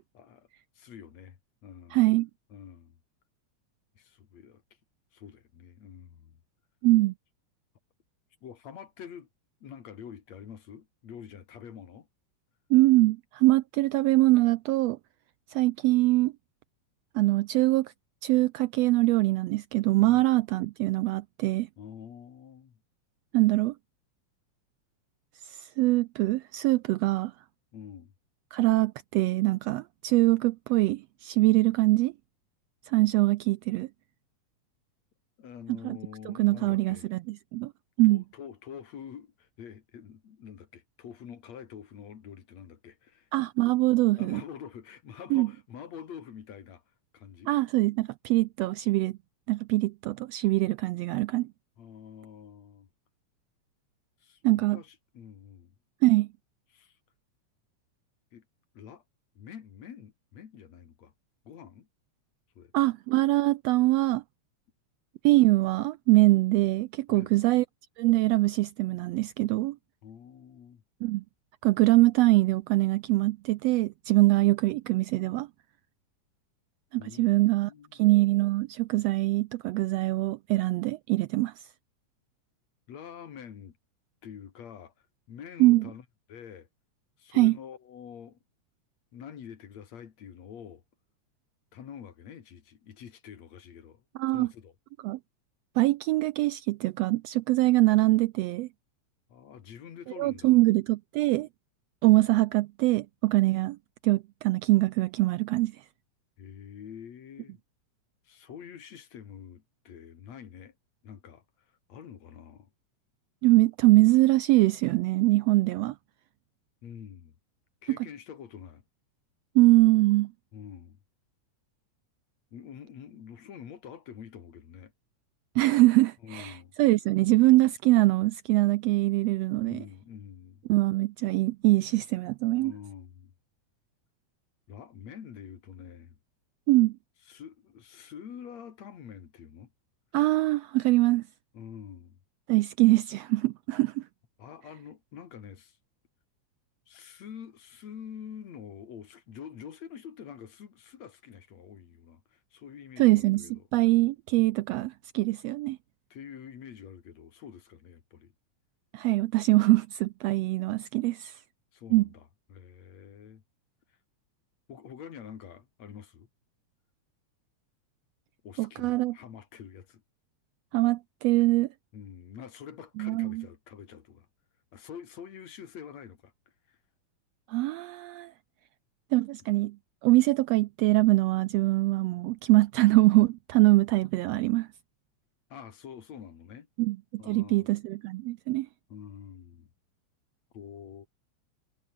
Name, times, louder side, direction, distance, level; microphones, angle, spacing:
voice 1, 0.1-0.5 0.7-2.0 2.5-3.0 4.0-4.6 5.1-6.4 8.4-9.3 9.6-12.1 20.0-20.3 21.8-22.8 27.7-28.1 35.4-37.1 38.1-43.3 44.2-46.8 47.1-47.5 51.8-52.9 54.2-55.7 56.7-57.0 58.3-58.4 58.7-59.0 59.3-61.1 61.4-61.9 62.6-62.7 67.1-67.3 70.0-70.8 77.0-78.0 82.9-83.8 84.2-86.7 87.2-88.4 89.1-90.8 91.7-94.0 94.3-94.7 99.3-100.6 106.4-107.6 108.2-110.7 111.0-112.7 116.8-117.4 117.8-118.8 120.5-121.0 122.5-124.9 126.2-126.7 129.6-130.6 132.6-133.3 134.7-136.2 137.3-139.7 141.5-142.2 144.4-145.8 146.9-153.7 156.1-158.3 161.7-163.4 163.9-164.0 164.7-166.3 168.4-170.0 171.9-174.3 174.7-176.3 176.7-176.8 185.5-186.7 187.2-187.7 188.9-189.7 190.5-191.1, left 8 dB, 65° left, 3.3 m, -46 dB
voice 2, 1.9-2.3 6.8-7.1 12.7-15.0 15.5-16.3 17.1-17.9 18.2-21.7 23.3-23.7 25.4-27.3 28.5-32.1 32.9-33.9 35.8-36.0 36.3-37.7 38.0-38.2 43.3-44.4 45.3-45.5 47.5-49.2 49.5-51.5 54.4-54.8 56.0-56.3 62.7-64.2 65.2-67.6 68.0-69.8 71.0-71.2 71.6-75.5 76.9-81.5 85.6-85.8 87.3-87.6 94.2-94.5 95.0-95.2 95.8-98.7 100.2-101.5 102.0-103.8 104.0-105.8 113.4-115.9 119.5-120.3 125.6-126.5 126.8-129.8 130.7-132.7 136.7-136.9 140.1-141.2 142.5-144.1 153.0-155.8 158.9-161.4 161.9-162.1 168.6-169.2 170.7-171.7 173.0-173.4 177.5-178.3 179.1-179.8 180.0-184.7 186.8-188.7, right 19 dB, 80° right, 1.5 m, -23 dB
omnidirectional pair, 3.3 m